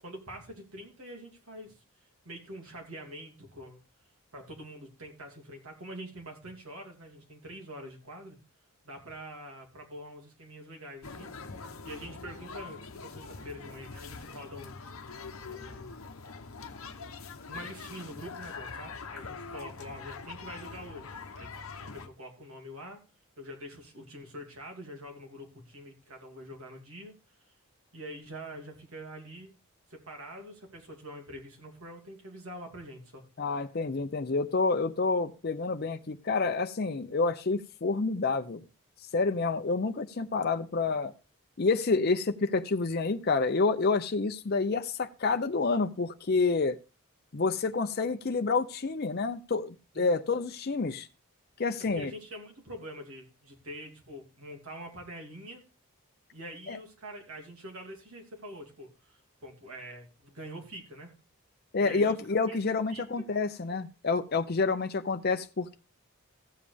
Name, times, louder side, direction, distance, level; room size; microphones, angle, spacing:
voice 1, 0.0-1.8 2.2-3.8 4.3-8.4 8.8-11.3 11.8-14.8 15.5-16.1 17.5-21.5 21.8-23.0 23.4-27.1 27.9-29.5 29.9-33.2 49.9-50.1 51.9-55.6 56.3-61.1 61.8-62.2 62.5-62.6 62.9-63.3 63.7-63.8, equal, 70° right, 2.8 m, -45 dB
sound 1, 11.0-22.1, left 4 dB, 65° left, 0.9 m, -43 dB
voice 2, 33.4-38.6 39.1-41.1 41.6-46.8 47.3-51.1 51.6-52.1 56.7-56.8 61.7-65.8, left 4 dB, 45° left, 0.6 m, -28 dB
15.0 x 7.3 x 3.4 m
head